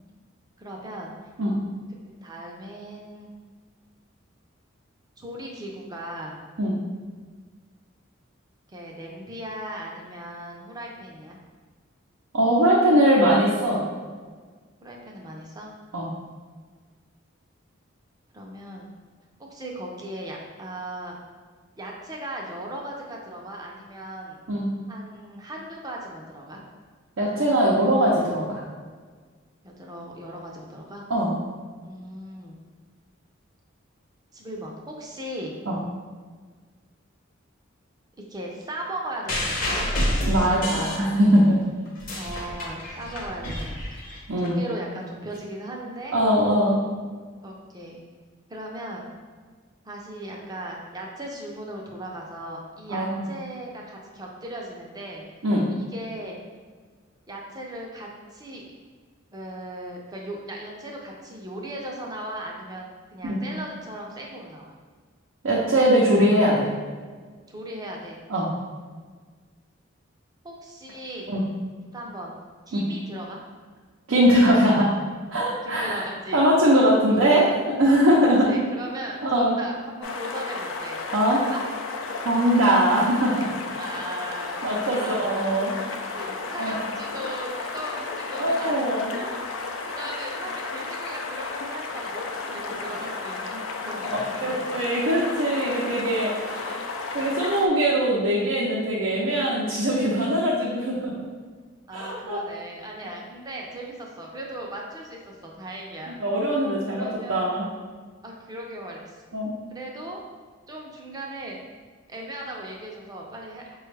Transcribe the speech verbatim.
그러면 어. 그 다음엔 조리기구가 어. 냄비야 아니면 후라이팬이야? 어, 후라이팬을 많이 써. 후라이팬을 많이 써? 어. 그러면 혹시 거기에 야, 아, 야채가 여러 가지가 들어가? 아니면 응. 한 한두 가지만 들어가? 야채가 여러 가지 들어가. 여러, 여러 가지가 들어가? 어. 음. 십일 번. 혹시 어. 이렇게 싸 먹어야 되는 맞아. 어, 싸 먹어야 되는 응. 두 개로 약간 좁혀지긴 하는데 어, 어. 오케이. 그러면 다시 약간 야채 질문으로 돌아가서 이 야채가 같이 곁들여지는데 응. 이게 야채를 같이 어, 그러니까 요, 야채도 같이 요리해져서 나와? 아니면 그냥 응. 샐러드처럼 생으로 나와? 야채를 조리해야 돼. 조리해야 돼? 어. 혹시 응. 한번 김이 응. 들어가? 김 들어가. 김 들어가지? 안 맞춘 것 같은데? 그치? 그러면 어. 정답 한번 도전해볼게. 어? 정답. 맞췄어. 네, 그렇지. 되게, 되게 스무고개로 내기에는 되게 애매한 지점이 많아가지고. 아, 그러네. 아니야. 근데 재밌었어. 그래도 맞출 수 있었어. 다행이야. 어려웠는데 잘 맞췄다. 아, 그러게 말이었어. 어. 그래도 좀 중간에 애매하다고 얘기해줘서 빨리 해,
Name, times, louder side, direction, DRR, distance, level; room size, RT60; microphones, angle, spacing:
voice 1, 0.6-1.1 2.0-3.3 5.2-6.4 8.7-11.4 14.8-15.7 18.3-18.9 19.4-21.2 21.8-24.4 24.9-26.6 29.6-31.1 31.8-32.6 34.3-35.5 38.3-39.9 42.1-43.8 44.4-46.2 46.5-46.8 47.4-48.0 48.5-49.1 49.8-55.2 55.7-56.4 57.3-58.6 59.3-64.7 67.5-68.2 70.4-71.3 71.9-72.3 72.7-73.4 75.6-76.5 77.1-77.6 78.4-81.0 81.3-81.6 83.7-85.6 85.9-89.4 89.9-94.7 96.6-97.1 101.9-106.2 106.9-107.5 108.2-109.2 109.7-110.2 110.7-111.6 112.1-113.8, right 1 dB, 20° right, -1 dB, 0.5 m, -37 dB
voice 2, 12.3-13.8 15.9-16.1 24.5-24.7 27.2-28.6 31.1-31.3 35.7-35.8 40.2-41.6 44.3-44.6 46.1-46.8 52.9-53.3 55.4-55.7 63.2-63.4 65.4-66.7 68.3-68.5 71.3-71.4 72.7-72.8 74.1-74.9 75.3-76.1 76.3-78.5 79.2-79.6 81.1-81.4 82.2-83.5 84.6-85.7 86.6-86.7 88.4-89.2 94.4-96.8 97.1-101.1 101.9-102.4 106.1-107.7 109.3-109.5, equal, 80° right, -5 dB, 0.6 m, -21 dB
sound 1, 39.3-41.5 41.9-44.5 45.3-45.4, left 1 dB, 45° left, 0.7 m, -28 dB
sound 2, 80.0-97.7, left 3 dB, 80° left, 0.4 m, -33 dB
5.0 x 2.3 x 3.2 m, 1.5 s
head